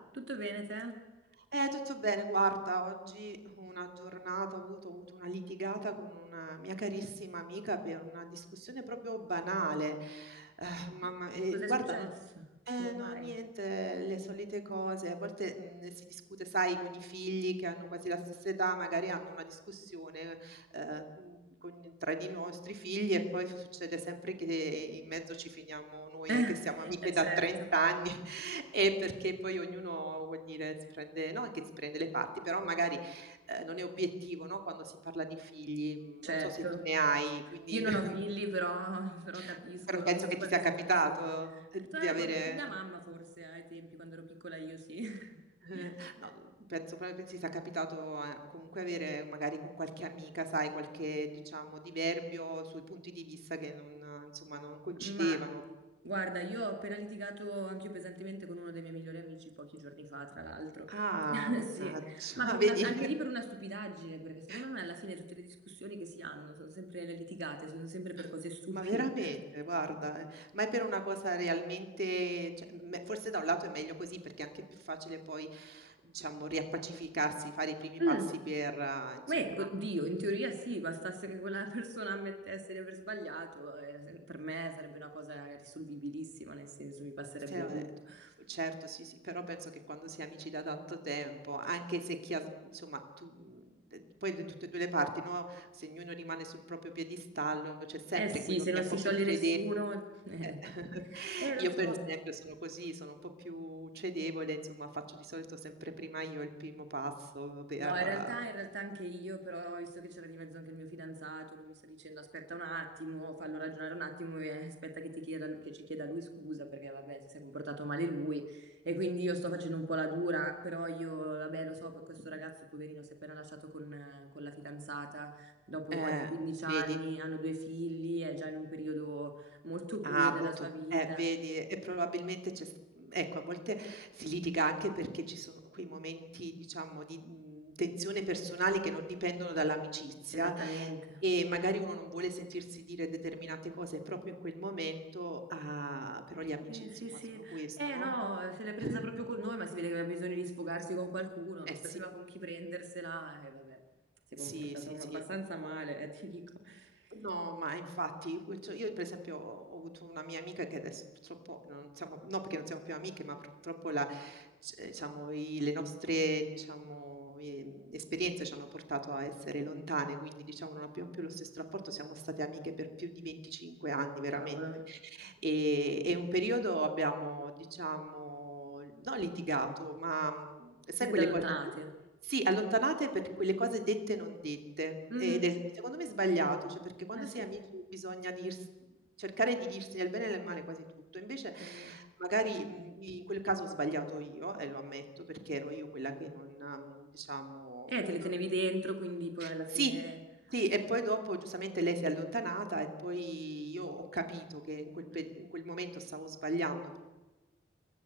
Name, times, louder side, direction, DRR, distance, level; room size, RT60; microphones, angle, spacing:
voice 1, 0.2-1.0 11.5-12.1 12.4-12.5 12.8-13.3 26.3-27.7 36.2-36.9 37.7-40.5 41.1-41.2 41.9-45.4 45.7-46.1 55.0-55.4 56.0-61.0 61.3-69.0 72.9-73.1 78.0-78.2 79.3-88.3 94.4-94.5 98.2-100.6 101.1-102.0 107.8-131.2 140.3-141.2 146.7-153.8 154.3-156.9 174.3-174.8 181.0-181.9 185.1-185.4 187.1-187.5 191.6-191.9 197.9-200.2 205.1-205.3, right 2 dB, 90° right, 5 dB, 2.1 m, -38 dB
voice 2, 1.5-12.1 12.7-26.4 26.8-31.5 31.8-36.3 36.8-38.1 39.3-39.6 39.9-42.7 45.6-55.6 60.9-63.1 64.5-64.7 68.2-68.3 68.7-74.5 74.9-78.2 78.5-79.4 87.5-87.8 88.5-98.2 98.7-98.8 99.3-99.6 100.4-103.2 103.4-108.3 125.9-126.3 126.6-127.0 130.0-140.9 141.2-148.1 148.8-149.0 151.7-151.8 154.4-155.2 157.1-163.4 163.6-181.4 182.3-183.1 183.4-185.6 185.8-186.8 187.1-188.6 189.2-190.8 191.1-197.9 198.2-198.3 199.4-199.9 200.5-207.0, right 2 dB, 60° right, 5 dB, 2.6 m, -36 dB
28.5 x 22.5 x 8.1 m, 1.1 s
head